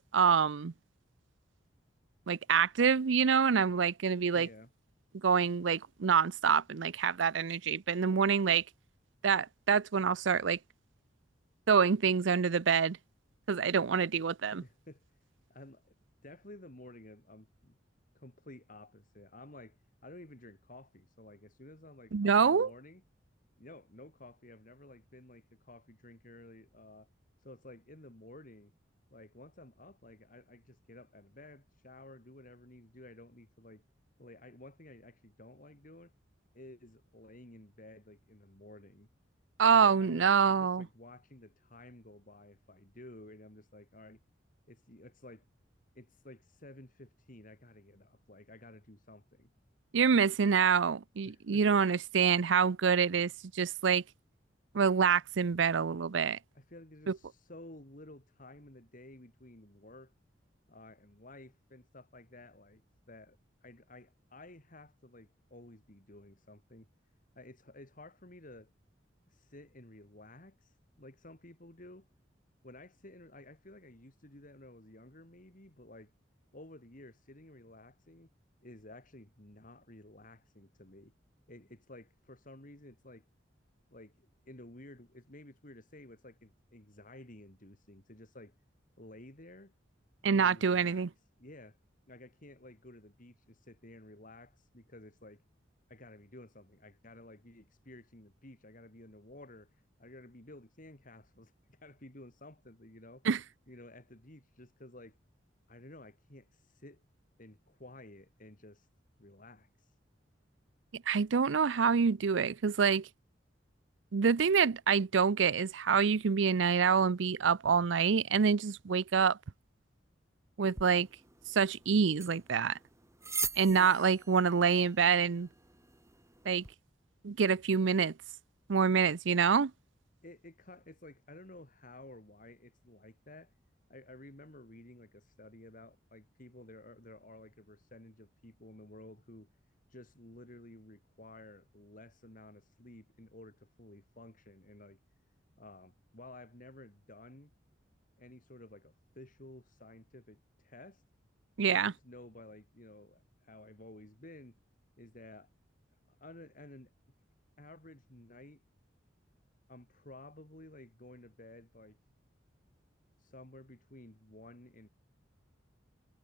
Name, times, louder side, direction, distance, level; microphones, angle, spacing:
voice 1, 0.1-0.7 2.3-4.5 5.2-8.6 9.2-10.6 11.7-13.0 13.5-14.6 22.1-22.7 39.6-40.9 49.9-54.0 54.7-56.4 57.1-57.2 90.2-91.1 103.2-103.4 110.9-113.1 114.1-119.4 120.6-121.1 121.5-122.8 123.6-125.5 126.5-126.6 127.2-128.1 128.7-129.7 151.6-151.9, right 6 dB, 85° right, 0.5 m, -26 dB
voice 2, 4.3-4.7 14.6-15.0 15.5-15.9 16.2-17.8 18.1-19.8 20.0-23.0 23.6-27.1 27.4-28.7 29.1-33.8 34.2-36.1 36.5-39.1 39.7-44.2 44.7-45.5 45.9-49.5 51.2-51.6 56.5-60.1 60.7-62.8 63.1-66.9 67.3-68.7 69.3-72.1 72.6-76.1 76.5-78.3 78.6-81.1 81.5-83.3 83.9-88.5 89.0-89.7 90.3-91.1 91.4-91.8 92.1-95.4 95.9-103.3 103.7-105.2 105.7-107.0 107.4-108.9 109.2-110.0 123.8-123.9 130.2-133.5 133.9-139.5 139.9-145.0 145.6-147.5 148.2-151.0 151.6-154.5 155.0-155.5 156.1-156.9 157.6-158.6 159.7-162.0 163.2-164.9, left 1 dB, 45° left, 4.4 m, -53 dB
sound 1, 120.7-126.7, right 5 dB, 15° right, 5.0 m, -43 dB
head